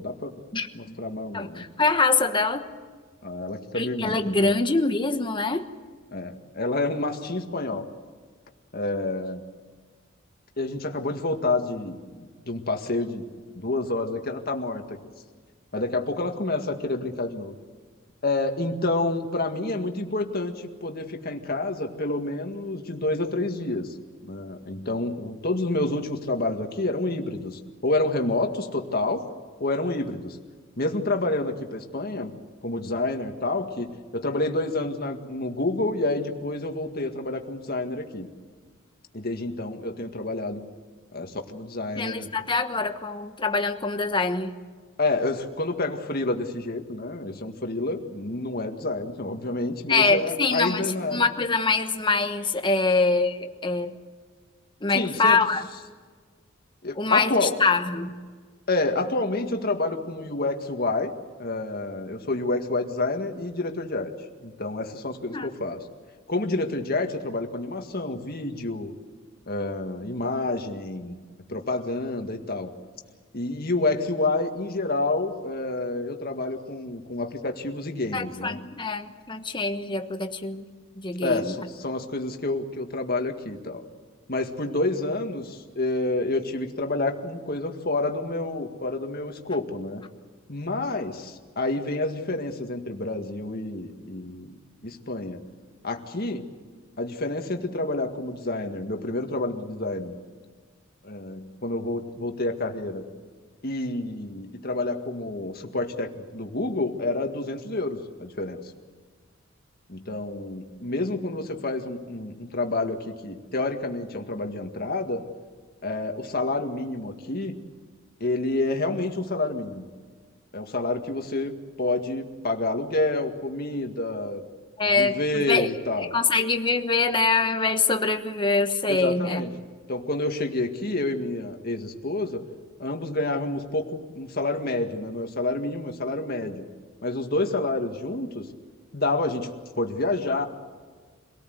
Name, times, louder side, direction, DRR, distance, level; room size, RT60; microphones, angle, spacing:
voice 1, 0.0-0.4 0.7-1.6 3.2-4.5 6.1-7.9 8.7-9.4 10.6-13.2 13.5-15.0 15.7-17.5 18.2-23.9 24.2-29.2 29.6-30.4 30.8-32.3 32.6-38.3 39.1-40.6 41.1-42.3 45.0-51.3 54.9-55.4 56.8-57.6 58.7-61.1 61.4-64.1 64.4-65.8 66.3-68.9 69.5-71.2 71.5-72.7 73.3-78.6 81.2-83.8 84.3-90.0 90.5-94.6 94.8-95.4 95.8-96.5 97.0-100.1 101.0-103.1 103.6-108.6 109.9-115.2 115.8-117.6 118.2-119.9 120.5-124.4 124.9-126.1 128.9-129.5 129.9-132.4 132.8-136.7 137.0-138.5 138.9-139.5 139.8-140.5, left 2 dB, 45° left, 4 dB, 1.9 m, -28 dB
voice 2, 1.3-2.7 3.7-5.7 42.0-44.5 49.9-53.9 54.8-55.6 56.9-58.2 65.3-65.5 78.1-80.6 81.0-81.6 124.8-125.7 126.1-129.4, left 3 dB, 25° left, 7 dB, 1.2 m, -24 dB
26.0 x 18.5 x 7.9 m, 1.5 s
head